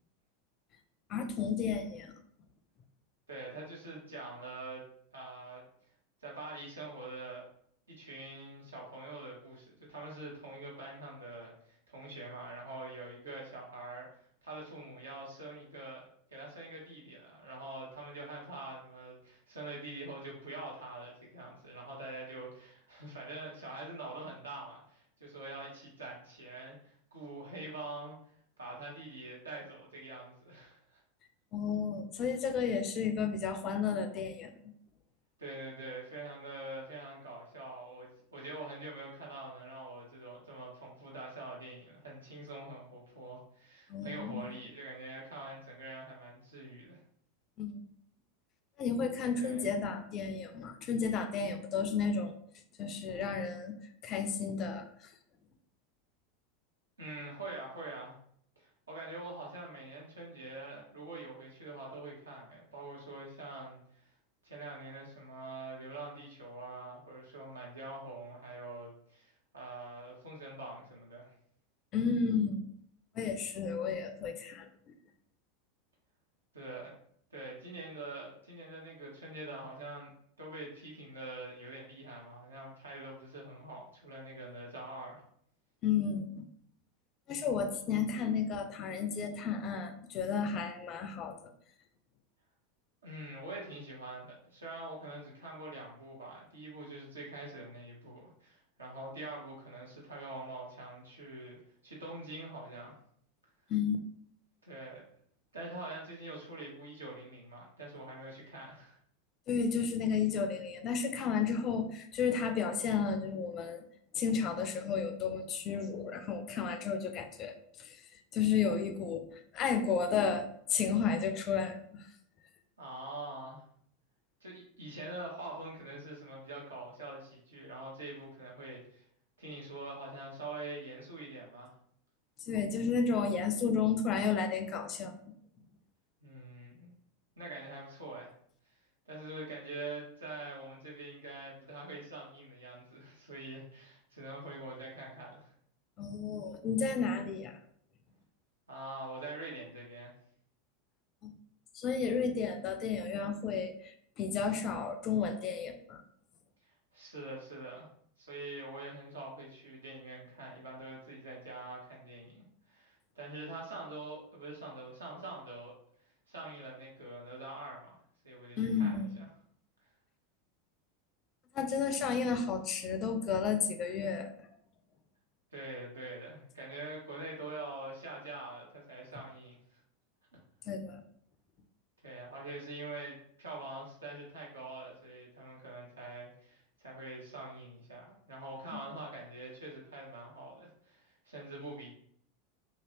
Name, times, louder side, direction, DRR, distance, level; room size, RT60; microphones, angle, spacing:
voice 1, 1.1-2.1 31.5-34.5 43.9-44.4 47.6-47.8 48.8-52.3 52.8-53.7 54.0-54.9 71.9-72.6 73.2-74.7 85.8-86.5 87.3-91.4 103.7-104.0 109.5-113.8 114.1-117.5 117.8-118.0 118.3-121.7 132.5-135.3 146.0-147.5 151.2-151.3 151.7-156.0 168.6-169.1 171.5-174.3 180.7-181.0, left 6 dB, 35° left, 7 dB, 0.4 m, -32 dB
voice 2, 3.3-4.8 5.1-5.6 6.2-7.5 8.0-14.1 14.4-28.2 28.6-31.0 35.4-47.0 49.4-49.7 57.0-58.2 58.6-64.0 64.4-71.3 76.5-76.9 77.3-80.1 80.4-85.2 93.0-103.0 104.6-105.0 105.5-109.0 122.8-123.6 124.4-129.1 129.4-131.7 136.2-136.9 137.4-138.3 138.6-138.7 139.1-145.5 148.7-150.1 156.6-157.9 158.2-165.7 166.3-168.0 168.2-169.3 175.5-179.8 180.3-180.4 182.0-191.9, right 2 dB, 75° right, -3 dB, 1.0 m, -45 dB
2.8 x 2.7 x 3.0 m, 0.65 s
figure-of-eight pair, 85°, 0 cm